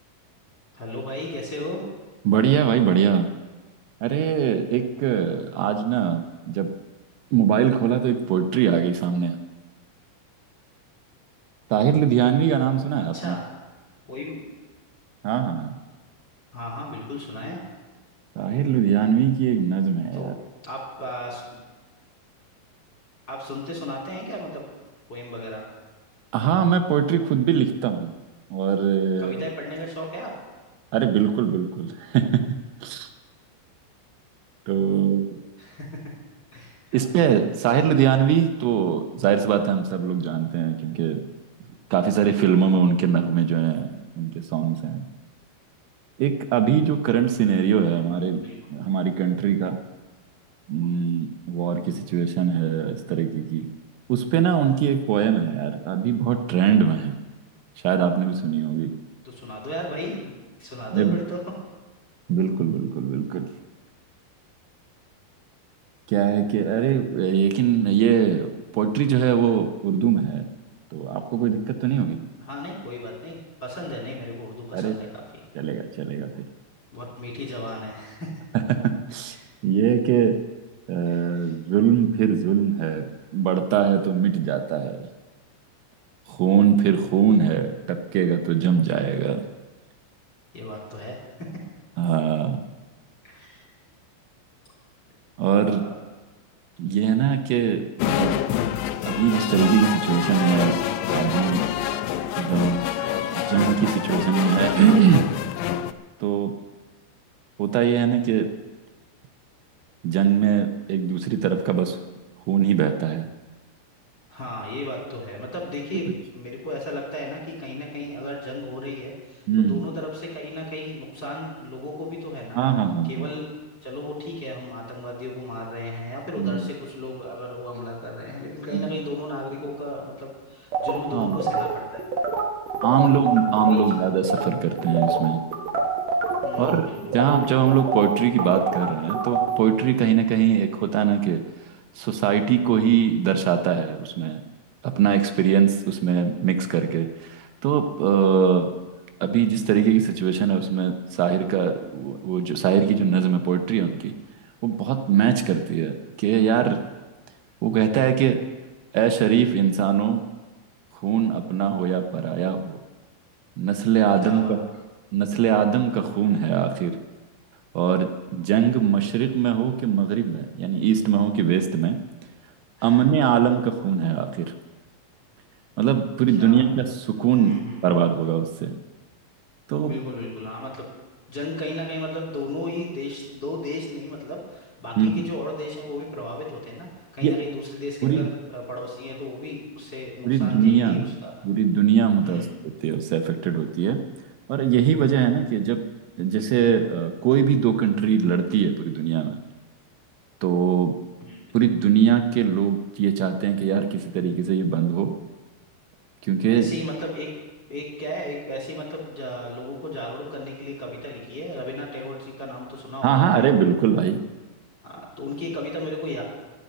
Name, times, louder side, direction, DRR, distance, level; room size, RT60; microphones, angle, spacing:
voice 1, 0.7-1.8 13.1-13.4 14.1-14.4 16.5-17.6 20.1-20.3 20.6-21.4 23.3-24.6 25.1-25.6 29.2-30.3 35.6-36.0 36.5-37.0 47.8-48.6 59.2-60.3 60.6-61.4 72.4-75.2 76.9-78.3 79.3-79.5 81.1-81.5 90.5-91.5 93.2-93.6 95.6-95.9 114.3-122.6 123.0-123.4 123.8-132.0 132.9-133.3 133.7-133.8 134.1-134.2 136.4-137.2 164.2-164.6 172.8-173.0 176.3-176.6 177.3-177.8 179.8-180.9 181.3-191.3 192.2-192.5 201.2-201.4 206.5-207.3 207.7-213.5 214.8-216.2, left 1 dB, 25° left, -2 dB, 3.2 m, -34 dB
voice 2, 2.3-3.3 4.0-6.7 7.3-9.4 11.7-13.4 15.2-15.8 18.4-20.4 26.3-28.1 28.5-29.4 30.9-32.5 32.8-33.1 34.7-35.4 36.9-41.3 41.9-45.1 46.2-48.4 48.7-49.8 50.7-53.7 54.1-57.2 57.8-59.0 60.9-61.2 62.3-63.5 66.1-70.5 70.9-72.2 74.7-75.0 75.6-76.5 78.7-79.4 79.6-80.4 80.9-85.1 86.3-89.4 92.0-92.6 95.4-95.8 96.8-98.4 99.0-100.8 101.1-101.6 102.4-102.9 103.3-105.3 106.2-106.5 107.6-108.5 110.0-112.0 112.5-113.3 119.5-119.9 122.6-123.3 126.4-126.7 128.7-129.0 131.1-131.5 132.8-135.4 136.6-136.9 137.1-141.4 142.0-144.4 144.8-148.7 149.2-154.1 154.6-156.8 157.6-158.4 158.9-160.2 160.9-162.8 163.6-164.6 165.1-167.0 167.8-172.0 172.8-174.5 175.8-178.8 179.7-179.9 185.0-185.3 187.2-187.3 188.0-188.3 190.2-191.1 191.4-192.4 192.8-194.0 194.5-195.8 196.2-199.4 200.4-201.0 201.5-205.1 206.2-206.7 213.0-214.2, right 9 dB, 85° right, 7 dB, 3.4 m, -21 dB
sound 1, 98.0-105.9, left 12 dB, 90° left, 2.5 m, -26 dB
sound 2, 130.7-133.9 134.2-134.5 134.8-139.6, right 5 dB, 60° right, 2.3 m, -25 dB
12.0 x 11.5 x 8.2 m, 1.2 s
omnidirectional pair, 5.8 m